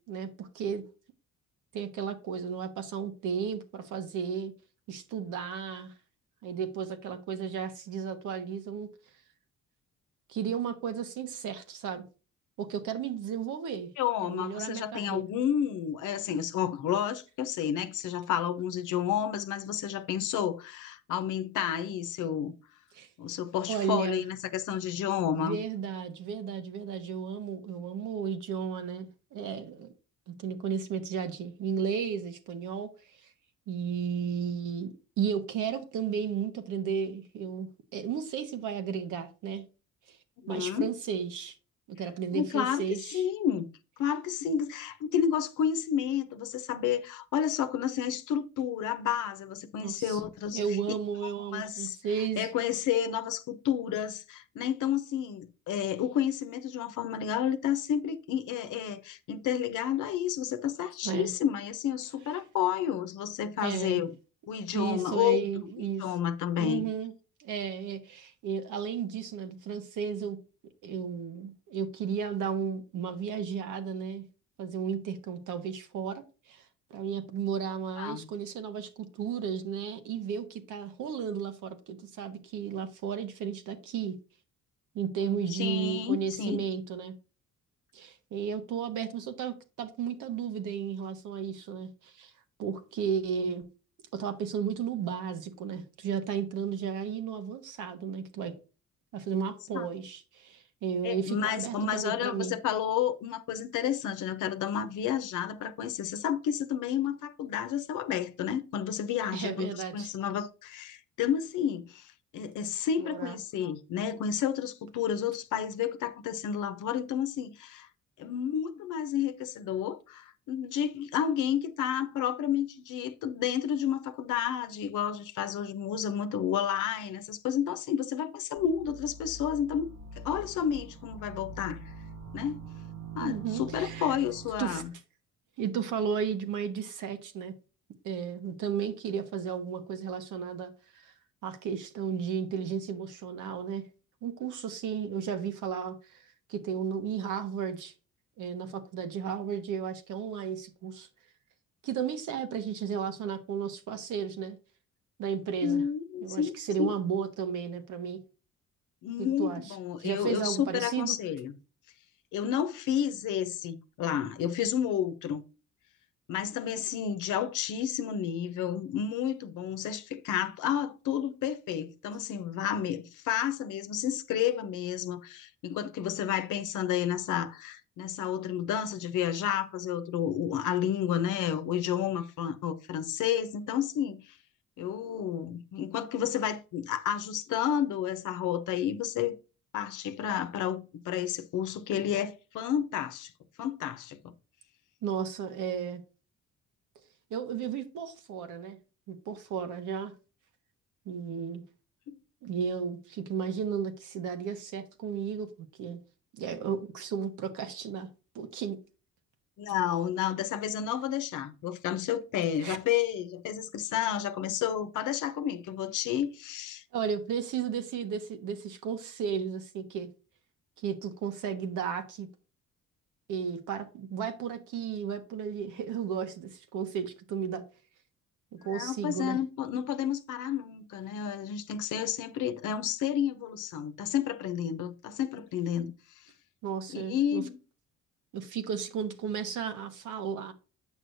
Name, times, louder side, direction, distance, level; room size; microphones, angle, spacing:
voice 1, 0.1-0.8 1.7-4.5 4.9-5.9 6.4-8.9 10.3-12.0 12.6-13.9 14.2-15.3 22.9-23.1 23.7-24.2 25.3-29.9 30.3-32.9 33.7-39.6 40.1-40.2 40.5-41.5 41.9-43.2 49.8-50.2 50.5-52.5 61.0-61.3 63.6-64.0 64.7-66.1 66.6-67.1 67.4-70.4 70.8-74.2 74.6-76.6 76.9-84.2 84.9-87.1 87.9-92.3 92.6-93.7 94.1-98.6 99.1-102.5 109.3-110.1 113.0-113.4 133.2-134.2 134.6-134.8 135.6-137.6 138.0-141.1 141.4-143.9 144.2-146.2 146.5-147.9 148.4-151.1 151.8-154.6 155.2-155.8 156.2-158.2 159.2-161.2 195.0-196.0 197.3-198.8 199.1-200.1 201.0-201.6 202.4-206.0 206.3-208.1 208.3-208.8 212.6-212.8 216.9-220.1 220.8-222.3 223.3-227.6 228.5-229.4 236.6-237.4 238.3-240.5, right 7 dB, 85° right, 1.3 m, -34 dB
voice 2, 14.0-22.5 23.2-25.6 40.4-40.9 42.3-42.9 43.1-43.7 44.0-50.6 51.2-52.0 52.4-64.1 64.5-65.5 66.0-66.8 78.0-78.3 85.2-86.6 99.7-99.9 101.0-112.0 112.3-117.9 118.2-129.9 130.2-131.8 132.3-132.6 133.1-134.9 155.6-156.9 159.0-161.5 162.3-165.4 166.3-184.2 184.8-189.4 189.7-193.3 193.6-194.3 202.1-202.2 209.6-216.8 228.7-235.9 236.9-237.6, left 9 dB, 80° left, 0.9 m, -31 dB
sound 1, 128.6-134.9, right 4 dB, 50° right, 1.1 m, -44 dB
8.6 x 6.3 x 2.7 m
cardioid pair, 90°, 30 cm